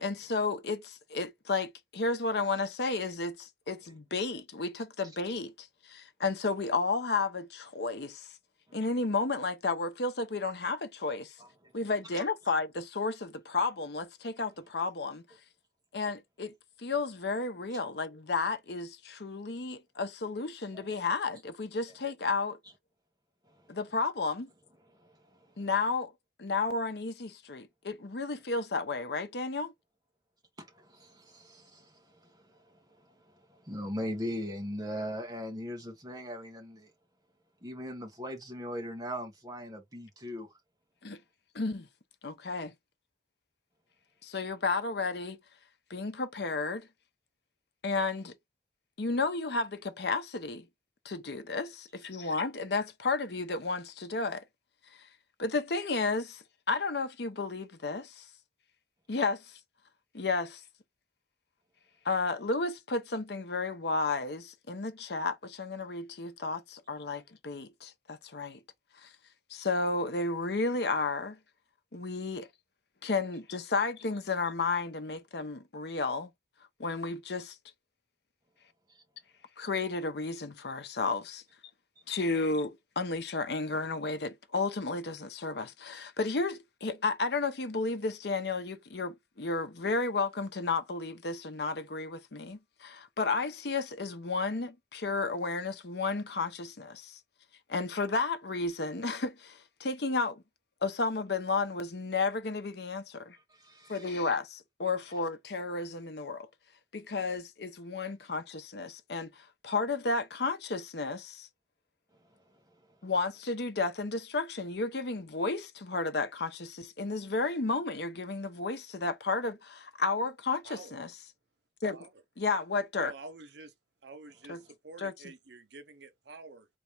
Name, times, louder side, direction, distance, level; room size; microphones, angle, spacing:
voice 1, 0.0-8.3 8.7-11.4 11.7-15.2 15.9-16.5 16.8-22.6 23.7-24.5 25.6-26.1 26.4-29.7 41.0-41.2 41.5-41.9 42.2-42.7 44.2-45.4 45.9-46.9 47.8-48.3 49.0-50.7 51.0-54.4 55.4-58.3 59.1-59.6 60.1-60.6 62.0-68.6 69.0-69.1 69.5-71.4 71.9-72.5 73.0-76.3 76.8-77.6 79.6-81.4 82.1-97.2 97.7-100.4 100.8-103.4 103.9-106.5 106.9-111.5 113.0-121.1 121.8-122.0 122.4-123.1 124.5-124.6 125.0-125.1, left 3 dB, 65° left, 0.8 m, -32 dB
voice 2, 11.4-11.7 12.1-12.2 20.7-20.8 23.5-23.7 25.0-25.5 30.6-33.1 33.5-36.9 37.6-40.5 103.5-104.2, equal, 20° right, 1.6 m, -40 dB
voice 3, 123.0-123.7 124.0-126.7, right 3 dB, 75° right, 0.8 m, -48 dB
4.1 x 3.4 x 3.3 m
head